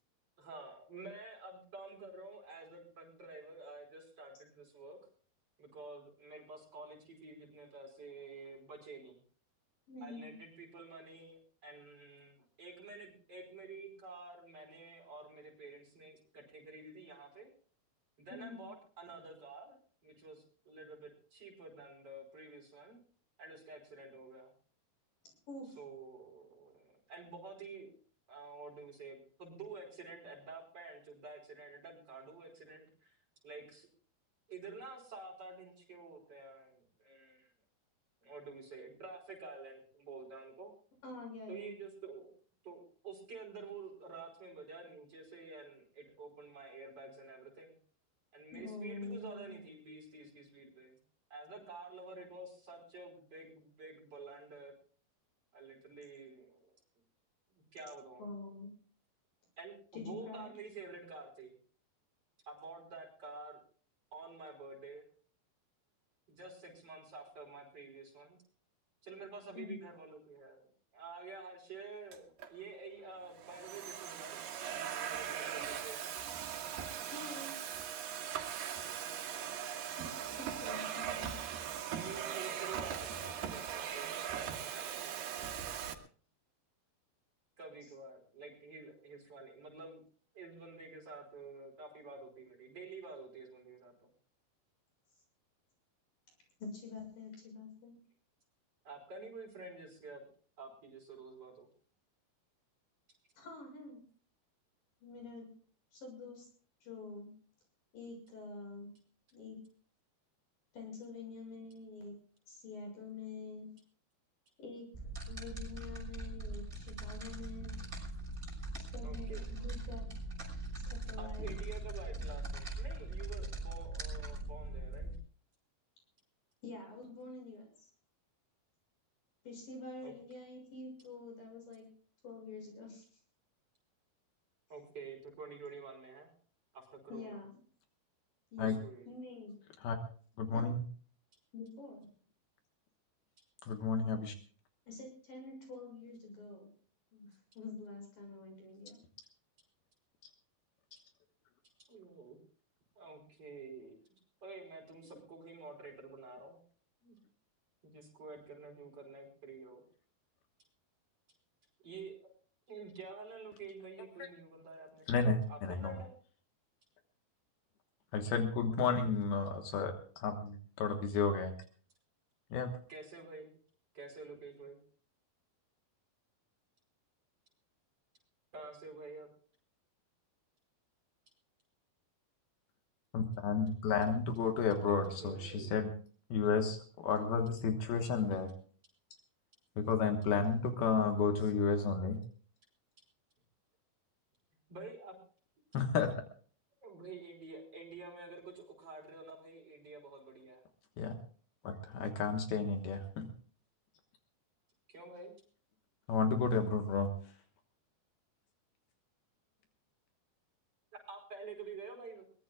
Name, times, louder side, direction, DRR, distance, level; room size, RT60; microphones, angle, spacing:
voice 1, 0.4-5.0 5.6-9.2 10.0-17.5 18.2-19.8 20.0-23.0 23.4-24.5 25.8-28.0 28.3-33.2 33.4-33.9 34.5-37.5 38.2-40.7 41.5-42.3 42.6-47.8 48.3-51.0 51.3-54.7 55.5-56.8 57.7-58.2 59.6-61.5 62.5-63.6 64.1-65.0 66.3-68.4 69.0-70.7 70.9-74.5 74.9-76.1 81.9-85.2 87.6-90.0 90.3-93.9 98.8-100.2 100.6-101.7 119.0-119.4 121.2-125.1 130.0-130.1 134.7-136.3 136.7-137.4 138.6-139.1 143.6-143.7 151.9-152.4 153.0-154.0 154.4-156.6 157.0-157.2 157.8-159.8 161.8-162.3 162.7-166.1 168.9-169.0 172.9-173.5 173.9-174.8 178.5-179.3 184.9-185.8 191.3-191.5 194.7-195.1 196.8-200.6 204.9-205.3 210.9-212.3, right 3 dB, 35° right, 2 dB, 5.9 m, -50 dB
voice 2, 9.9-10.3 18.3-18.6 25.5-25.8 41.0-41.7 48.5-49.6 58.2-58.7 59.9-60.5 69.5-69.8 77.1-77.6 80.6-81.4 96.6-98.0 103.4-104.0 105.0-105.5 105.9-106.5 106.8-107.3 107.9-108.9 109.3-109.6 110.7-112.1 112.5-113.7 114.6-114.9 115.3-117.7 118.9-120.0 120.9-121.5 126.6-127.9 129.4-131.9 132.2-133.2 137.1-137.6 138.5-138.8 139.1-139.5 140.5-140.7 141.5-142.1 144.9-146.7 147.1-149.0 155.0-155.2, left 3 dB, 60° left, 2 dB, 8.4 m, -47 dB
Domestic sounds home sounds, 72.1-72.5 73.2-85.9, right 9 dB, 85° right, 3.6 m, -40 dB
sound 1, 114.9-125.2, right 2 dB, 20° right, 6.6 m, -41 dB
voice 3, 140.4-140.8 143.6-144.3 165.1-165.9 168.1-171.5 172.5-172.7 183.1-185.9 186.3-188.5 189.8-192.2 195.7-196.1 201.0-201.1 201.6-203.3 206.1-207.1, left 5 dB, 75° left, 5 dB, 3.1 m, -32 dB
22.5 x 20.5 x 2.3 m, 0.43 s
omnidirectional pair, 4.5 m